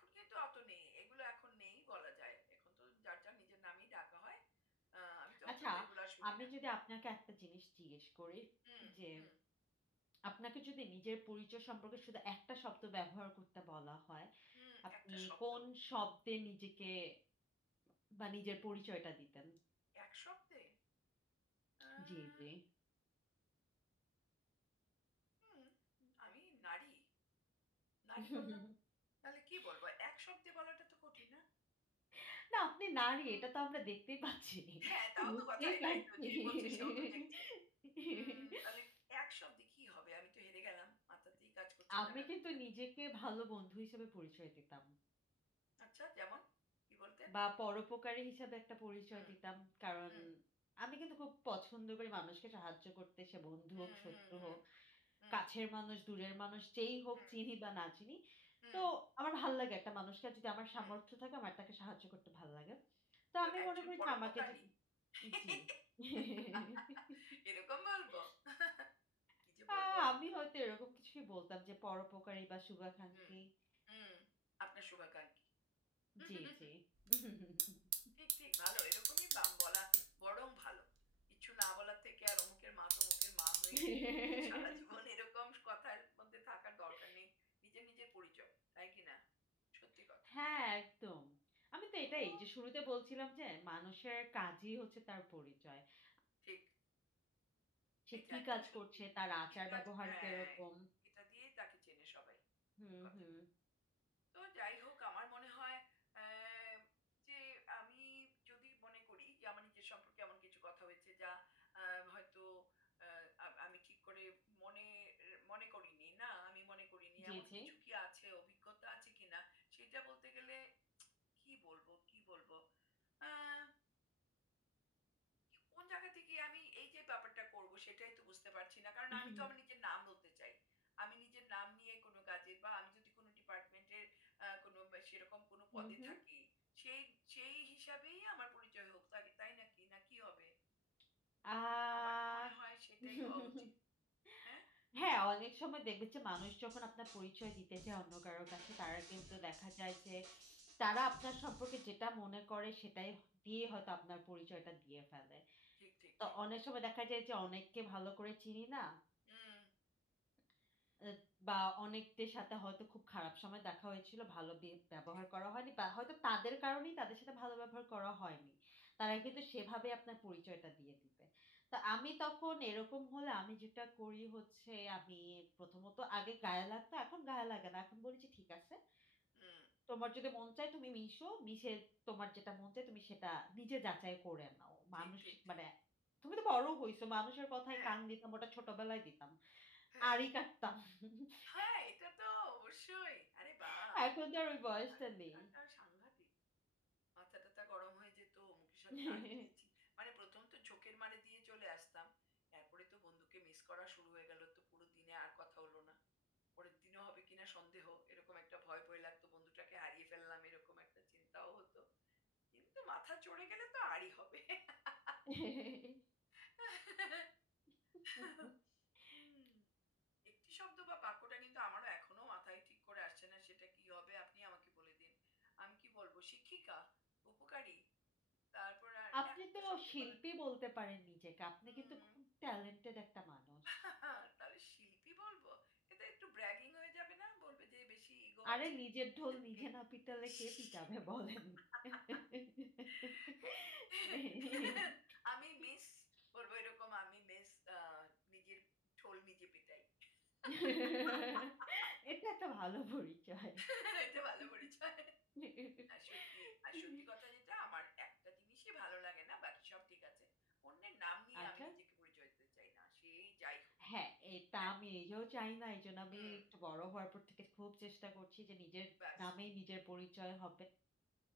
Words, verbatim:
কিন্তু অত নেই, এগুলো এখন নেই বলা যায়, এখন তো যার যার নিজের নামেই ডাকা হয়। আচ্ছা, আমি যদি আপনাকে একটা জিনিস জিজ্ঞেস করি যে আপনাকে যদি নিজের পরিচয় সম্পর্কে শুধু একটা শব্দ ব্যবহার করতে বলা হয়, আপনি কোন শব্দে নিজেকে বা নিজের পরিচয়টা দিতেন? এক শব্দে? জি জি। আমি নারী। নারী তাহলে কি বলবো? এক শব্দে বলাটা তো কঠিন না? না, আপনি নারী, এটা তো আমরা দেখতেই পাচ্ছি। হ্যাঁ, তাও তো কথা। তাহলে এক শব্দে কি হবে? আমি তো হেরে গেলাম, মাথাতেই কাজ করছে। আমি কিন্তু নিজেকে ভালো বন্ধু হিসেবে পরিচয় দিতাম। আচ্ছা, যেমন কি বলতে? বা পরোপকারী হিসেবে একটা পরিচয় দিতাম, কারণ আমি কিন্তু খুব পছন্দ করি মানুষকে সাহায্য করতে, সে বন্ধু হোক, শত্রু হোক, কাছের মানুষ, দূরের মানুষ, যেই হোক, চিনি বা না চিনি। তো আমার ভাল লাগে একটা মানুষকে, যদি আমার সামর্থ্য থাকে আমার তাকে সাহায্য করতে ভাল লাগে। তো আমি মনে করি যে আমাকে এরকম বলবো, আমি হয়তো এরকম কিছুই বলতাম যে পরোপকারী বা শুভাকাঙ্ক্ষী। আপনার শুভাকাঙ্ক্ষী। জি জি, ঠিক ঠিক, ভালো, এরকমই বলা বরং ভালো। কিছু না বলার থেকে আর অমুকের মা তমুকের মা হয়ে সারা জীবন এরকম কথার মধ্যে থাকার দরকার নেই। নিজের নিজের পরিচয়, তাই কি না? সত্যি কথা। হ্যাঁ, একদম। আমি তো এটাই যে শুরুতে বলছিলাম যে মানুষের কাজই হচ্ছে তার পরিচয়। ঠিক। সে কি কাজ করছে, তার আচার ব্যবহার কিরকম, এটা দিয়ে তাকে চেনে সবাই। হুম হুম। তো যাই হোক, আমার মনে হয় যে আমি যদি মনে করি যে আমার নিজের সম্পর্কে এমন কিছু কথা হয়েছে যা হয়তো আমি ঠিক করে মনে মনে করিনি, না আমি মনে করিনি, এমন কিছু কি আছে, অভিজ্ঞতা আছে কিনা, সেটা বলতে গেলে কি বলবো কি বলবো কোন জায়গা থেকে আমি এই যে ব্যাপারটা করব সেটাই তো বুঝতে পারছি না। কারণ আমি তো আমার নিজের নাম বলতে চাই, আমি নিজের নাম নিয়ে কোনো কাজের বা আমি যদি কোনো ডিপার্টমেন্টের কোনো সেরকম কোনো পদে থাকি, সেই সেই হিসাবেই আমার পরিচয় হোক, তাই নাকি না কি হবে? হ্যাঁ, অনেক সময় দেখবে যে মানুষ যখন আপনার পরিচয় দিতে যায় অন্য কারোর কাছে, তারা কিন্তু দেখা যায় যে তারা আপনার সম্পর্কে যেটা মনে করে সেটাই দিয়ে হয়তো আপনার পরিচয়টা দিয়ে ফেলে। তো অনেক সময় দেখা যায় যে অনেককে ভালো করে চিনি না, বা অনেকদের সাথে হয়তো খুব খারাপ সময় দেখা হয়েছিল, ভালো ব্যবহার করা হয়নি, বা হয়তো তাদের কারণেই তাদের সাথে ভালো ব্যবহার করা হয়নি, তারা কিন্তু সেভাবে আপনার পরিচয়টা দিয়ে দিবে। তো আমি তখন এরকম হলে আমি যেটা করি হচ্ছে, আমি প্রথমত আগে গায়ে লাগতো, এখন গায়ে লাগে না, এখন বলেছি ঠিক আছে, তোমার যদি মন চায় তুমি মিশো, মিশে তোমার যেটা মন চায় তুমি সেটা নিজে যাচাই করে নাও। মানুষ মানে তুমি তো বড় হইছো, মানুষের কথায় কান দিতাম, ওটা ছোটবেলায় দিতাম, আড়ি কাটতাম। হ্যাঁ, এটা তো অবশ্যই। আরে বাবা, এখন তো আর ওই বয়সটা নেই। সাংঘাতিক, মাথা টাথা গরম হয়ে যেত, মুখের সাথে মানে প্রথম তো ঝোঁকের মারে দিয়ে চলে আসতাম, এরপরে তো বন্ধুকে মিস করা শুরু হয়ে গেল, তো পুরো দিনে আর কথা হলো না, পরের দিনও হবে কিনা সন্দেহ, এরকম একটা ভয় ভয় লাগতো, বন্ধুটাকে হারিয়ে ফেললাম এরকম একটা চিন্তাও হতো। কিন্তু মাথা চড়ে গেলে তো আরই হবে। একটি শব্দ বা বাক্যটা কিন্তু আমারও এখনো মাথায় ঠিক করে আসছে না, সেটা কি হবে আপনি আমাকে বলে দিন। আমি কি বলবো? শিক্ষিকা, উপকারী, তারপর আপনি তো শিল্পী বলতে পারেন নিজেকে, আপনি কিন্তু খুব ট্যালেন্টেড একটা মানুষ। তাহলে শিল্পী বলবো? এটা একটু ব্র্যাগিং হয়ে যাবে না? বলবে যে বেশি ইগো। আরে নিজের ঢোল নিজে না পিটালে কে পিটাবে বলেন? আমি মিস বলবো এরকম, আমি মিস নিজের ঢোল নিজে পিটাই। এটা একটা ভালো পরিচয়। এটা ভালো পরিচয়। আর সত্যি কথা যেটা, আমার একটা জিনিসই ভালো লাগে না, বাকি সব ঠিক আছে। অন্যের নাম নিয়ে আমি নিজেকে পরিচয় দিতে চাই না, সেই যাই হোক। হ্যাঁ, এটা আমি নিজেও চাই না, এই জন্য আমি একটু বড় হওয়ার পর থেকে খুব চেষ্টা করছি যে নিজের নামেই নিজের পরিচয় হবে।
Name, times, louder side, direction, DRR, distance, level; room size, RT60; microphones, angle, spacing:
voice 1, 0.0-4.4 4.9-6.5 8.6-9.4 14.5-15.7 19.9-20.7 21.8-22.5 25.4-25.7 26.0-27.0 28.0-28.6 29.2-31.4 33.2-33.5 34.8-37.2 38.0-38.8 39.1-41.7 45.8-46.4 46.9-47.3 49.1-49.4 50.1-50.3 53.7-54.6 55.2-55.4 57.2-57.3 58.6-58.9 60.8-61.0 63.4-64.6 65.1-65.8 66.1-66.2 66.5-66.8 67.1-68.9 69.6-70.2 73.1-73.4 73.9-74.3 74.6-75.3 76.2-76.5 78.2-80.8 81.4-83.8 84.3-87.3 87.6-88.5 88.8-89.2 89.7-90.2 92.0-92.4 96.4-96.6 98.1-98.7 99.5-100.6 101.2-102.4 103.0-103.1 104.3-105.8 106.1-106.9 107.3-120.7 121.4-122.6 123.2-123.7 125.7-130.6 131.0-136.5 136.8-140.5 141.9-143.5 144.4-144.6 148.5-148.9 149.2-149.5 155.8-156.1 159.3-159.7 165.1-165.2 179.3-179.7 185.0-185.3 187.7-188.0 189.9-190.1 191.4-194.0 194.9-195.0 195.3-196.3 197.2-202.1 202.5-206.0 206.6-210.8 211.1-211.8 212.5-215.2 216.3-217.2 218.0-218.5 219.1-219.7 220.4-225.1 225.6-226.9 227.2-227.8 228.5-229.3 230.0-230.1 231.6-232.2 233.6-235.6 236.0-238.6 239.6-239.7 240.2-240.8 241.7-242.0 242.8-243.6 243.9-244.9 245.2-246.0 246.3-248.6 249.0-250.2 250.4-250.5 251.1-251.4 253.6-255.0 255.9-258.1 258.4-260.3 260.6-261.7 262.0-262.3 262.6-263.7 264.6-264.7 266.1-266.5 269.0-269.3, left 3 dB, 70° left, 5 dB, 0.8 m, -53 dB
voice 2, 6.2-8.4 8.8-9.3 10.2-14.7 15.0-17.1 18.1-19.6 22.0-22.6 28.2-28.7 29.6-29.8 32.1-37.6 38.0-38.7 41.9-44.9 47.3-50.4 50.8-55.0 55.3-62.1 62.3-62.8 63.3-64.3 65.2-65.6 66.0-66.8 69.7-73.5 76.3-76.8 77.1-77.8 83.7-84.8 87.0-87.1 90.2-91.3 91.7-96.1 98.1-100.9 102.8-103.5 117.2-117.7 129.1-129.5 135.7-136.1 141.4-142.5 143.0-143.7 144.3-144.6 144.9-153.2 153.4-155.8 156.2-159.0 161.0-171.0 171.3-175.4 175.7-178.6 179.9-181.8 182.1-185.7 186.2-191.7 193.6-195.5 198.9-199.4 215.3-216.0 219.0-219.3 229.1-231.9 232.2-233.6 238.4-241.6 242.3-243.1 243.4-243.9 244.1-244.8 250.5-253.5 255.4-257.0 261.4-261.7 263.8-267.1 267.6-268.9 269.2-270.6, left 1 dB, 10° left, 2 dB, 0.5 m, -48 dB
sound 1, 76.9-84.8, right 9 dB, 75° right, 0.6 m, -43 dB
sound 2, 146.3-151.8, right 2 dB, 35° right, 1.5 m, -60 dB
5.4 x 3.2 x 2.2 m, 0.34 s
head